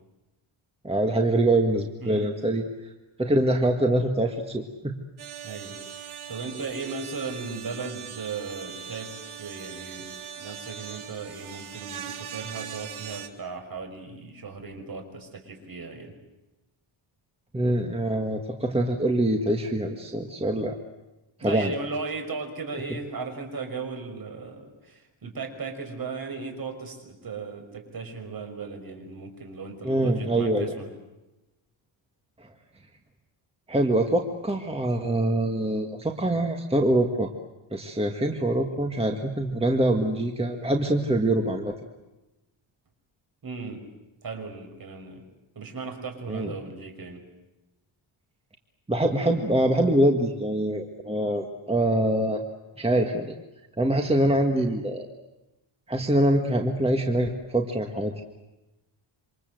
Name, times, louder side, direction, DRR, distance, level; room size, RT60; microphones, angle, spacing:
voice 1, 0.8-2.6 3.2-4.9 17.5-20.8 21.4-21.7 29.8-30.7 32.4-32.5 33.7-37.3 37.7-41.7 46.3-46.5 48.9-52.4 52.8-53.3 53.8-55.1 55.9-58.2, right 1 dB, 10° right, 3 dB, 1.9 m, -24 dB
voice 2, 2.0-2.3 5.4-10.1 10.4-16.1 21.4-30.9 43.4-43.8 44.2-45.2 45.6-47.2, right 4 dB, 45° right, 4 dB, 6.0 m, -36 dB
sound 1, 5.2-13.3, right 8 dB, 75° right, 3.5 m, -40 dB
28.0 x 26.5 x 7.9 m, 1.0 s
wide cardioid pair, 135°, 50 cm